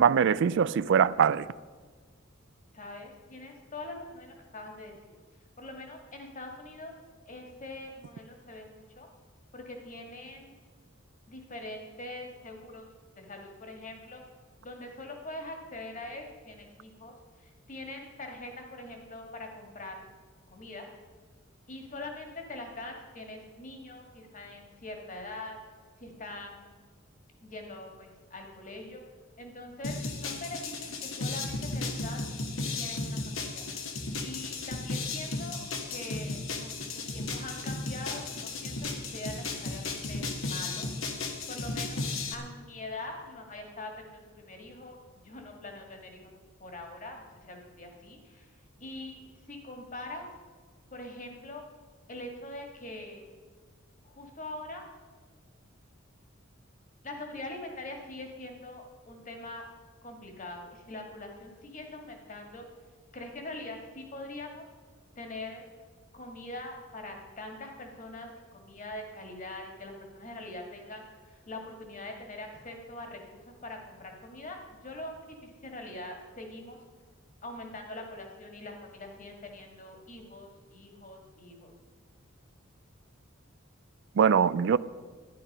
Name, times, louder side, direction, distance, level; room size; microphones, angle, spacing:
voice 1, 0.0-1.5 84.2-84.8, right 7 dB, 60° right, 0.3 m, -22 dB
voice 2, 2.7-5.2 5.6-6.9 7.3-9.1 9.5-10.5 11.3-12.9 13.2-14.2 14.6-20.0 20.5-20.9 21.7-25.6 26.0-26.7 27.4-29.0 29.4-32.3 32.6-33.9 34.2-35.6 35.9-40.9 41.5-42.0 42.3-46.3 46.6-48.5 48.8-49.2 49.5-50.3 50.9-51.6 52.1-53.2 54.0-54.8 57.0-59.6 60.0-62.7 63.1-64.7 65.2-65.7 66.1-76.8 77.4-81.7, left 2 dB, 40° left, 2.0 m, -43 dB
rushed mirror.R, 29.8-42.3, left 3 dB, 75° left, 1.4 m, -35 dB
13.5 x 10.5 x 5.5 m
head